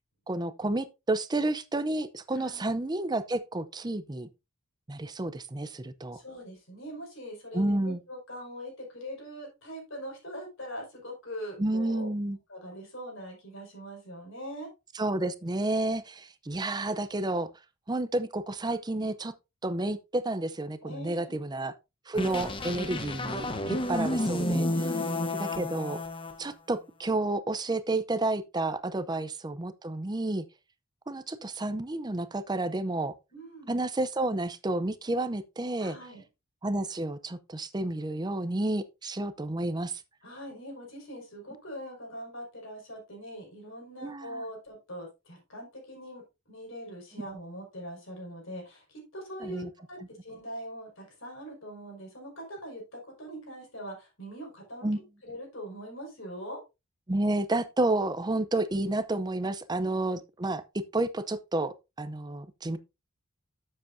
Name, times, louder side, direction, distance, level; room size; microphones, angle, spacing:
voice 1, 0.3-4.3 4.9-6.2 7.5-8.0 11.6-12.4 14.9-17.5 17.9-19.3 19.6-21.7 22.1-24.9 25.4-26.0 26.4-30.4 31.1-33.1 33.7-36.0 36.6-40.0 44.0-44.4 49.4-49.7 54.8-55.0 57.1-60.6 60.9-62.8, right 2 dB, 20° right, 0.6 m, -30 dB
voice 2, 2.3-2.7 6.1-12.1 12.5-14.7 20.8-21.4 23.2-23.9 24.8-25.1 33.3-33.8 35.8-36.2 40.2-54.9 55.2-56.6, equal, 65° left, 5.2 m, -42 dB
sound 1, 22.1-26.3, left 1 dB, 25° left, 0.9 m, -30 dB
10.5 x 7.7 x 2.6 m
head